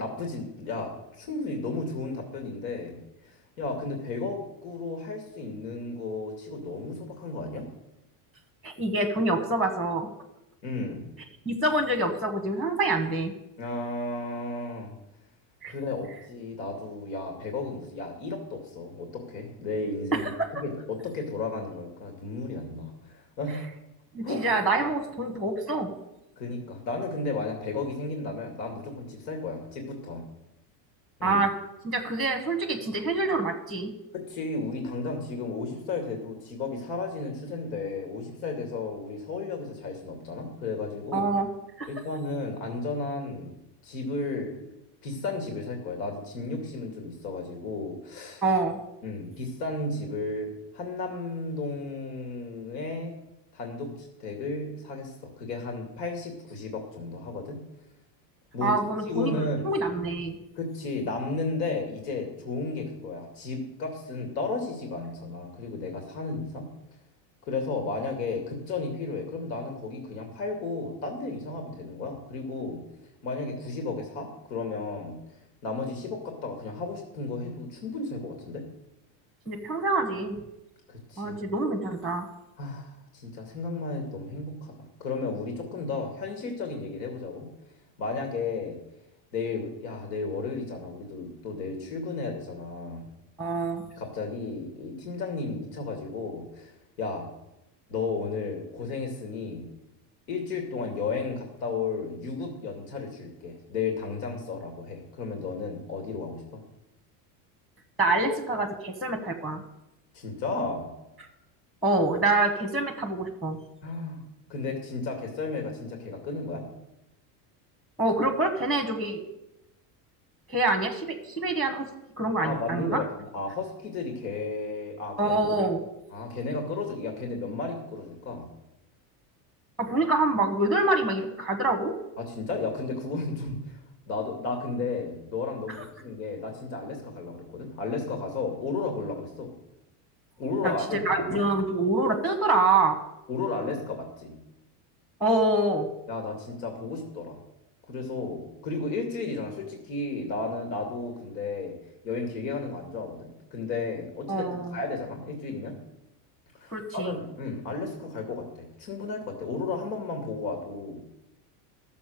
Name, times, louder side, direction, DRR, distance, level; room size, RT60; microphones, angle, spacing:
voice 1, 0.0-7.7 10.6-11.0 13.6-14.9 15.6-20.3 20.6-23.7 24.2-24.4 26.4-30.2 31.2-31.4 34.1-41.3 41.9-43.6 43.8-44.6 45.0-48.4 49.0-53.1 53.5-57.6 58.5-58.7 59.1-59.7 60.6-66.7 67.4-72.8 73.2-75.2 75.6-78.7 80.9-81.4 82.6-87.5 88.0-88.8 89.3-93.0 94.0-97.3 97.9-99.7 100.3-106.6 110.1-110.9 113.8-114.2 114.5-116.6 122.4-125.4 126.1-128.5 132.2-133.8 134.1-139.5 140.4-141.4 143.3-144.4 146.1-147.4 147.9-151.8 152.0-155.8 156.5-161.0, left 3 dB, 85° left, 2 dB, 2.7 m, -33 dB
voice 2, 8.6-10.1 11.5-13.3 15.6-15.7 20.1-20.5 24.1-25.9 31.2-31.5 31.8-33.9 41.1-41.5 41.8-41.9 48.4-48.8 58.6-60.3 79.5-80.4 81.2-82.2 93.4-93.8 108.0-109.6 111.8-113.6 118.0-119.2 120.5-121.9 122.2-123.0 125.2-125.8 129.8-132.0 135.7-135.8 140.6-143.0 145.2-145.9 154.3-154.8 156.7-157.1, right 2 dB, ahead, 6 dB, 1.0 m, -26 dB
14.0 x 7.1 x 6.7 m, 0.90 s
supercardioid pair, 150°, 48 cm